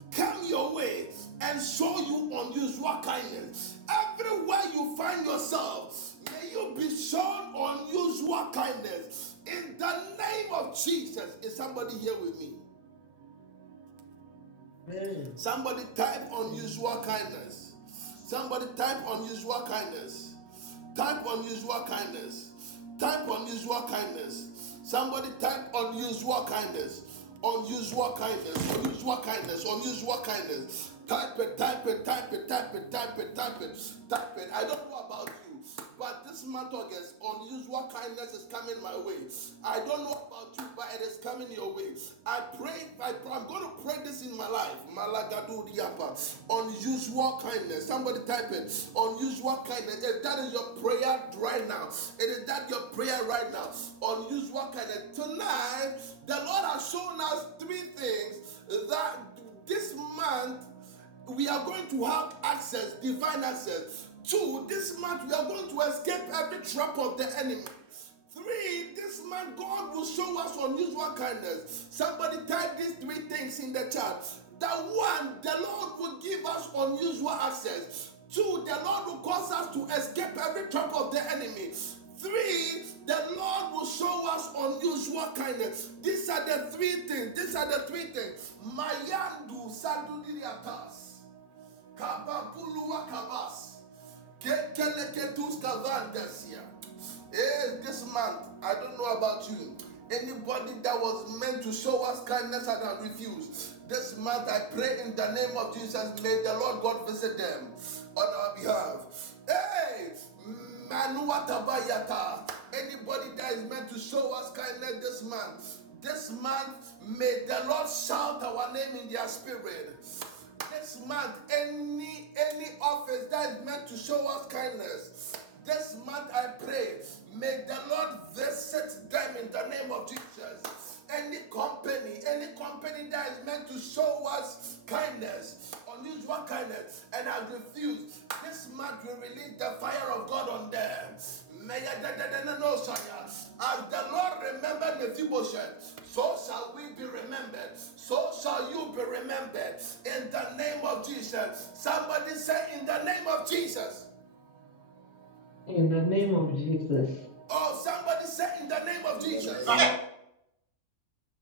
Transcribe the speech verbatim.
come your way and show you unusual kindness. Everywhere you find yourself, may you be shown unusual kindness. In the name of Jesus. Is somebody here with me? Amen. Somebody type unusual kindness. Somebody type unusual kindness. Type unusual kindness. Type unusual kindness. Somebody type unusual kindness. Unusual kindness. Unusual kindness. Unusual kindness. Type it, type it, type it, type it, type it, type it, type it. I don't know about you, but this month August, unusual kindness is coming my way. I don't know about you, but it is coming your way. I pray, I pray I'm going to pray this in my life. Malagadu diapa. Unusual kindness. Somebody type it. Unusual kindness. If that is your prayer right now, it is that your prayer right now. Unusual kindness. Tonight, the Lord has shown us three things that this month we are going to have access, divine access. Two, this month we are going to escape every trap of the enemy. Three, this month God will show us unusual kindness. Somebody type these three things in the chat. That one, the Lord will give us unusual access. Two, the Lord will cause us to escape every trap of the enemy. Three, the Lord will show us unusual kindness. These are the three things. These are the three things. Mayandu sadudiriatas. Kabapulua kabas. Kekeleketus kavandesia. Eh, this month, I don't know about you. Anybody that was meant to show us kindness and has refused. This month, I pray in the name of Jesus, may the Lord God visit them on our behalf. Hey, Manuatabayata. Anybody that is meant to show us kindness this month, this month, may the Lord shout our name in their spirit. This month, any any office that is meant to show us kindness, this month I pray, may the Lord visit them in the name of Jesus. Any company, any company that is meant to show us kindness, unusual kindness, and has refused, this month we release the fire of God on them. May as the Lord remembered Mephibosheth, so shall we be remembered. So shall you be remembered in the name of Jesus. Somebody say, in the name of Jesus. In the name of Jesus. Oh, somebody say, in the name of Jesus.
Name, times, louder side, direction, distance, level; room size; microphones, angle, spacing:
voice 1, 0.2-0.9 1.4-3.2 3.9-4.7 5.0-5.7 6.6-8.7 9.5-11.0 15.5-15.7 16.0-16.4 16.8-17.2 18.3-18.4 18.8-19.2 19.5-19.8 21.0-21.4 21.7-22.0 23.0-23.4 23.7-24.0 24.9-26.7 27.4-28.4 28.7-28.8 29.1-29.4 29.7-29.8 30.1-30.6 31.1-31.2 31.6-32.2 32.5-32.6 32.9-33.1 33.4-33.5 34.5-34.7 36.0-36.1 39.6-40.0 42.3-42.4 43.0-43.1 44.5-44.6 45.0-45.4 45.8-46.1 46.5-47.6 47.9-48.0 48.3-48.6 49.0-50.3 50.8-51.8 52.5-53.6 54.0-54.4 54.9-55.9 56.3-57.4 57.7-58.2 58.7-59.1 59.7-59.8 60.2-60.5 61.4-61.6 61.9-63.8 64.3-65.4 65.8-66.4 66.8-67.5 68.6-68.8 69.3-69.4 69.7-71.5 72.0-72.9 73.3-73.4 73.7-74.1 74.6-75.9 76.3-77.8 78.4-79.0 79.3-79.6 79.9-81.7 82.3-82.7 83.1-84.7 85.2-85.7 86.1-87.8 88.8-89.3 89.8-90.0 92.0-92.4 93.3-93.4 94.5-95.3 95.6-96.0 97.4-97.7 98.1-98.3 98.6-98.7 99.0-99.3 100.5-100.6 100.8-101.1 101.4-102.4 102.7-102.9 103.9-104.9 105.2-105.7 105.9-106.9 107.4-107.5 108.2-108.9 109.5-109.8 110.9-112.4 113.1-113.2 113.4-113.5 114.1-114.3 114.6-114.9 115.3-115.4 116.4-116.6 117.2-117.8 118.1-118.8 119.1-119.3 121.1-121.6 122.4-122.5 122.8-123.8 124.1-124.7 125.7-125.8 126.3-126.4 126.7-126.8 127.4-127.5 127.9-128.0 128.4-128.5 129.1-129.2 129.5-129.8 131.1-131.2 131.6-132.0 132.3-132.4 133.1-133.6 134.0-134.4 134.9-135.1 136.5-136.6 137.1-137.4 137.8-137.9 139.6-140.9 141.9-142.0 142.3-143.0 143.6-144.3 144.6-144.9 145.2-145.6 146.2-146.6 148.1-148.6 149.3-149.7 150.1-150.9 151.3-151.5 151.9-152.2 152.5-153.8 157.5-159.3, right 6 dB, 85° right, 1.2 m, -31 dB
voice 2, 14.9-15.4 16.5-16.8 155.7-157.2, left 1 dB, 35° left, 1.0 m, -28 dB
voice 3, 159.2-160.0, right 4 dB, 30° right, 0.6 m, -26 dB
9.8 x 4.0 x 2.7 m
omnidirectional pair, 1.5 m